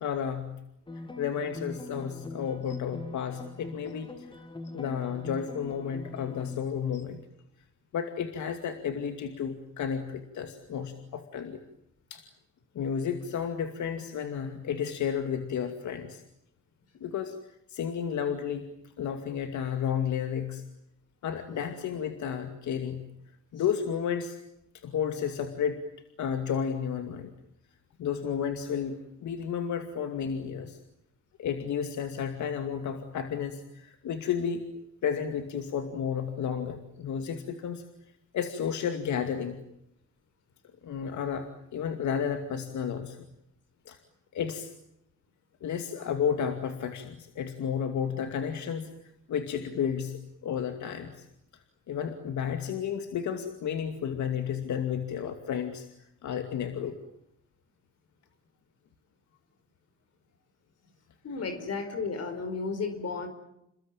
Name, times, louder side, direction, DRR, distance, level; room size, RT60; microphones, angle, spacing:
voice 1, 0.0-0.5 1.2-4.3 4.7-7.2 7.9-11.6 12.1-12.2 12.7-16.2 17.0-17.4 17.7-18.7 19.0-20.6 21.2-23.1 23.5-24.4 24.7-25.8 26.2-27.3 28.0-30.8 31.4-34.7 35.0-37.8 38.3-39.6 40.8-43.3 43.9-44.0 44.3-44.7 45.6-48.9 49.3-51.3 51.9-55.9 56.2-57.0, left 7 dB, 70° left, 6 dB, 2.5 m, -32 dB
sound 1, 0.9-6.6, left 2 dB, 15° left, 2.5 m, -42 dB
voice 2, 61.2-63.3, left 4 dB, 55° left, 8 dB, 5.0 m, -33 dB
28.5 x 21.0 x 8.9 m, 0.80 s
cardioid pair, 90°, 30 cm